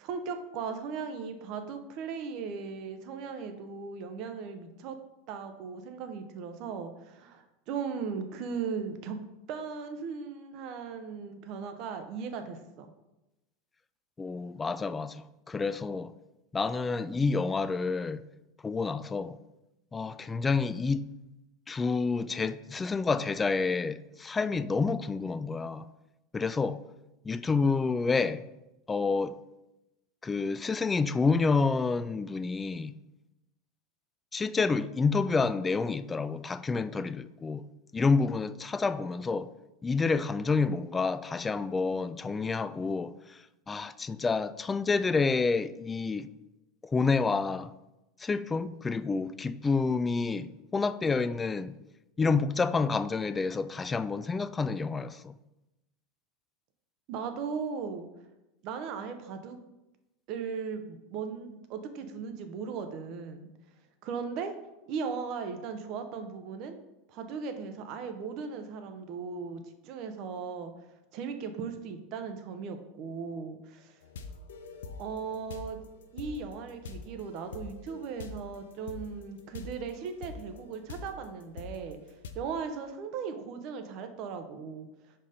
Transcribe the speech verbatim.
성격과 성향이 바둑 플레이의 성향에도 영향을 미쳤다고 생각이 들어서 좀 그 격변한 변화가 이해가 됐어. 오, 맞아, 맞아. 그래서 나는 이 영화를 보고 나서 아, 굉장히 이 두 제, 스승과 제자의 삶이 너무 궁금한 거야. 그래서 유튜브에 어, 그 스승인 조은현 분이 실제로 인터뷰한 내용이 있더라고. 다큐멘터리도 있고. 이런 부분을 찾아보면서 이들의 감정이 뭔가 다시 한번 정리하고, 아, 진짜 천재들의 이 고뇌와 슬픔, 그리고 기쁨이 혼합되어 있는 이런 복잡한 감정에 대해서 다시 한번 생각하는 영화였어. 나도 나는 아예 바둑을 뭔 어떻게 두는지 모르거든. 그런데 이 영화가 일단 좋았던 부분은 바둑에 대해서 아예 모르는 사람도 집중해서 재밌게 볼 수 있다는 점이었고, 어, 이 영화를 계기로 나도 유튜브에서 좀 그들의 실제 대국을 찾아봤는데 영화에서 상당히 고증을 잘했더라고.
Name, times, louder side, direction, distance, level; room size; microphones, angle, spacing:
voice 1, 0.0-5.0 5.3-9.2 9.5-12.9 57.1-58.1 58.6-59.6 60.3-63.5 64.0-64.5 64.9-66.8 67.1-70.7 71.1-74.0 75.0-75.8 76.1-82.0 82.4-84.9, right 5 dB, 50° right, 0.8 m, -37 dB
voice 2, 14.2-16.1 16.5-18.2 18.6-19.4 19.9-21.1 21.7-25.9 26.3-26.8 27.2-28.4 28.9-29.4 30.2-32.9 34.3-37.6 37.9-39.5 39.8-43.4 43.7-46.3 46.9-47.7 48.2-51.7 52.2-55.3, left 4 dB, 20° left, 0.3 m, -29 dB
sound 1, 74.0-82.3, left 4 dB, 75° left, 0.6 m, -45 dB
4.8 x 4.4 x 5.3 m
figure-of-eight pair, 85°, 0 cm